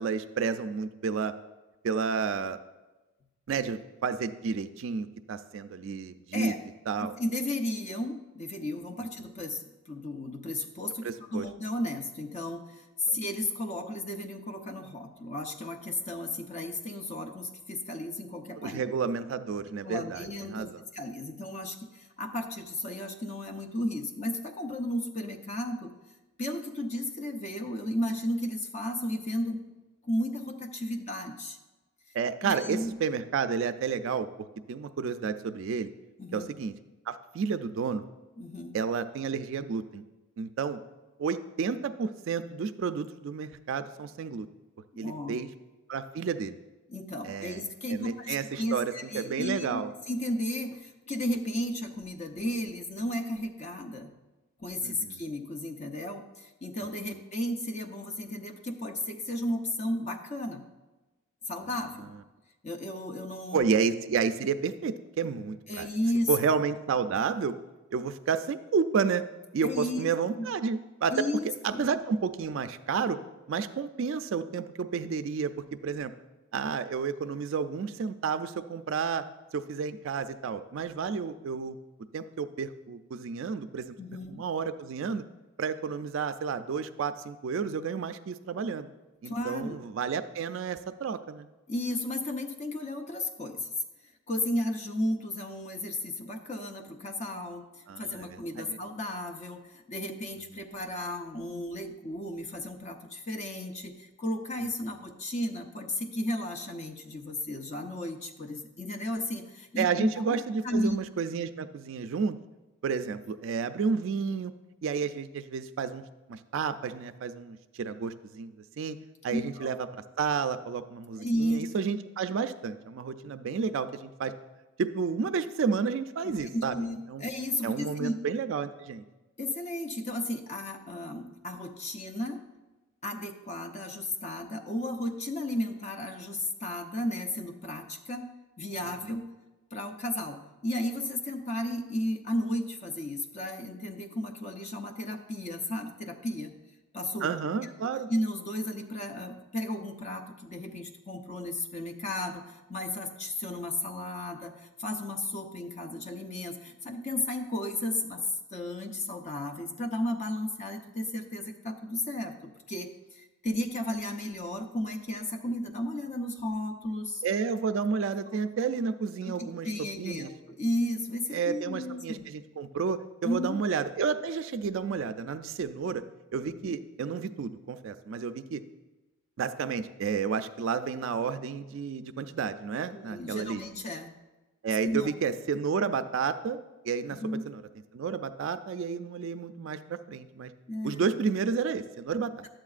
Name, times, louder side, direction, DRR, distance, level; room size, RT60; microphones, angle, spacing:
voice 1, 0.0-1.3 1.8-2.6 3.5-6.5 6.9-7.1 11.0-11.5 13.1-13.2 18.6-20.8 32.1-35.9 36.3-36.7 37.1-38.0 38.7-40.0 40.4-40.8 41.2-44.5 45.0-45.5 45.9-46.6 47.2-47.6 47.9-49.9 54.8-55.2 63.5-65.9 66.3-67.6 67.9-69.2 69.5-71.1 71.4-73.2 73.5-76.1 76.5-79.3 79.5-81.8 82.1-83.9 84.3-85.2 85.6-88.9 89.2-91.5 97.9-98.8 104.6-104.7 109.8-112.4 112.8-114.5 114.8-116.0 116.3-119.0 119.2-119.8 120.2-124.3 124.8-127.3 127.6-129.0 147.2-148.1 167.2-170.3 171.3-176.0 176.3-178.6 179.4-183.6 184.6-186.6 186.8-187.2 187.5-187.6 187.9-190.5 190.8-192.5, right 6 dB, 65° right, 11 dB, 0.3 m, -31 dB
voice 2, 7.2-18.8 19.8-25.9 26.4-29.7 30.0-31.6 32.4-32.9 36.2-36.5 38.4-38.8 44.9-45.4 46.9-49.8 50.1-54.1 54.6-60.6 61.5-62.1 62.6-63.7 65.7-66.3 69.6-70.4 71.1-71.9 84.0-84.4 89.2-89.8 91.7-93.7 94.3-97.7 98.0-110.4 110.6-111.0 119.3-119.8 121.2-121.6 126.2-128.1 129.4-132.4 133.0-138.3 138.6-139.2 139.7-146.5 146.9-147.3 148.1-167.2 169.2-172.2 173.2-173.6 182.9-184.2 184.8-185.1 187.1-187.4 190.7-191.1, left 1 dB, 35° left, 4 dB, 0.7 m, -34 dB
11.5 x 7.7 x 2.4 m, 1.1 s
head